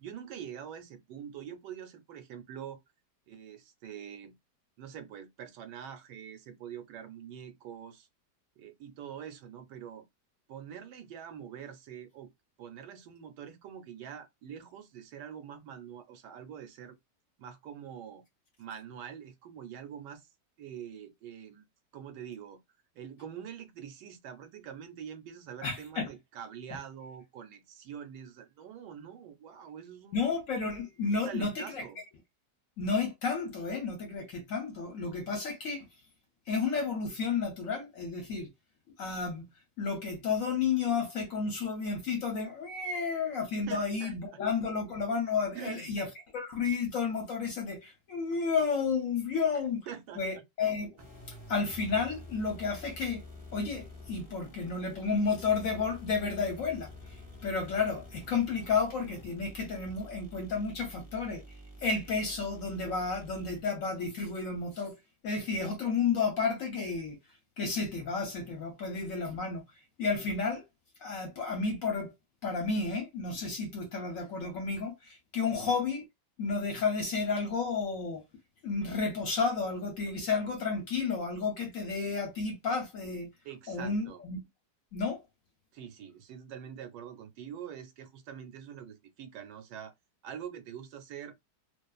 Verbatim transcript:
Yo nunca he llegado a ese punto. Yo he podido hacer, por ejemplo, este, no sé, pues personajes, he podido crear muñecos eh, y todo eso, ¿no? Pero ponerles ya a moverse o ponerles un motor es como que ya lejos de ser algo más manual, o sea, algo de ser más como manual, es como ya algo más, eh, eh, ¿cómo te digo? El, como un electricista, prácticamente ya empiezas a ver temas de cableado, conexiones, o sea, no, no, wow, eso es un, No, pero un no, no te creas talentazo. que no es tanto, ¿eh? No te creas que es tanto. Lo que pasa es que es una evolución natural, es decir, am, lo que todo niño hace con su avioncito de haciendo ahí, volándolo con la mano eh, y haciendo el ruido del motor ese de miau, miau, pues eh, al final lo que hace es que, oye, ¿y por qué no le pongo un motor de, vol- de verdad y vuela? Pero claro, es complicado porque tienes que tener mu- en cuenta muchos factores. El peso, dónde va, dónde te va distribuido el motor. Es decir, es otro mundo aparte que, que se te va, se te va, puede ir de las manos. Y al final, a, a mí, por, para mí, ¿eh? No sé si tú estarás de acuerdo conmigo, que un hobby no deja de ser algo reposado, algo tiene que ser algo tranquilo, algo que te dé a ti paz, eh, o Exacto. un, ¿no? Sí, sí, estoy totalmente de acuerdo contigo. Es que justamente eso es lo que significa, ¿no? O sea, algo que te gusta hacer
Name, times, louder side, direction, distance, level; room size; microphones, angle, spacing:
voice 1, 0.0-2.8 3.3-4.4 4.8-8.1 8.6-10.0 10.5-12.3 12.6-16.9 17.4-18.2 18.6-20.3 20.6-21.7 21.9-22.6 22.9-30.2 31.2-32.0 43.7-44.4 45.5-46.0 49.9-50.4 83.4-84.2 85.7-89.9 90.2-91.3, right 8 dB, 80° right, 1.2 m, -45 dB
voice 2, 25.6-26.1 30.1-31.8 32.8-35.9 36.5-38.5 39.0-39.4 39.8-46.1 46.3-49.8 50.2-51.0 51.5-53.2 53.5-56.9 57.4-61.4 61.8-65.0 65.2-67.2 67.6-69.6 70.0-70.6 71.0-72.1 72.4-76.0 76.4-78.2 78.6-83.3 83.7-84.4 84.9-85.2, left 5 dB, 60° left, 0.9 m, -31 dB
sound 1, 51.0-63.6, left 1 dB, 15° left, 0.8 m, -49 dB
2.5 x 2.5 x 2.3 m
omnidirectional pair, 1.9 m